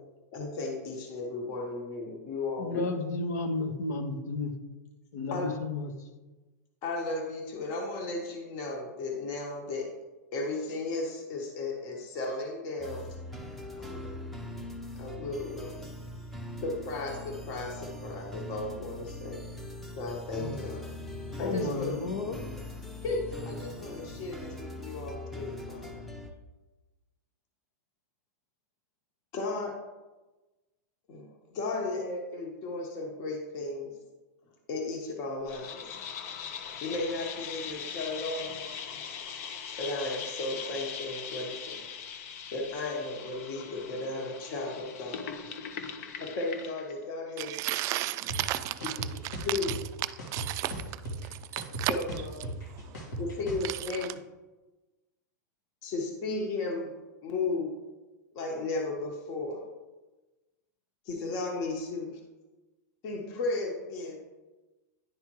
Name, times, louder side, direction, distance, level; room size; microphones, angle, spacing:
voice 1, 0.3-2.8 5.3-5.5 6.8-9.9 10.3-13.1 13.8-14.2 15.0-15.8 16.6-19.4 20.0-20.8 21.4-21.9 23.0-26.0 29.3-29.7 31.1-33.9 34.7-35.8 36.8-38.6 39.8-41.8 42.5-45.3 46.2-47.6 49.4-49.8 51.9-52.3 53.2-54.1 55.8-56.9 57.2-57.7 58.3-59.6 61.0-62.2 63.0-64.2, left 2 dB, 40° left, 1.2 m, -35 dB
voice 2, 2.6-4.5 5.1-5.9 20.4-20.5 21.4-22.4, left 3 dB, 70° left, 1.0 m, -32 dB
sound 1, 12.8-26.3, left 1 dB, ahead, 0.6 m, -41 dB
sound 2, 35.5-47.0, left 7 dB, 55° left, 0.7 m, -41 dB
voice 3, 47.4-49.0 49.2-49.8 50.3-51.9 52.7-53.0 53.6-53.8, right 15 dB, 35° right, 0.3 m, -34 dB
sound 3, 48.3-48.4 48.8-49.8 50.2-51.3 51.6-53.7, right 1 dB, 90° left, 1.8 m, -37 dB
10.5 x 3.5 x 3.0 m
supercardioid pair, 145°, 9 cm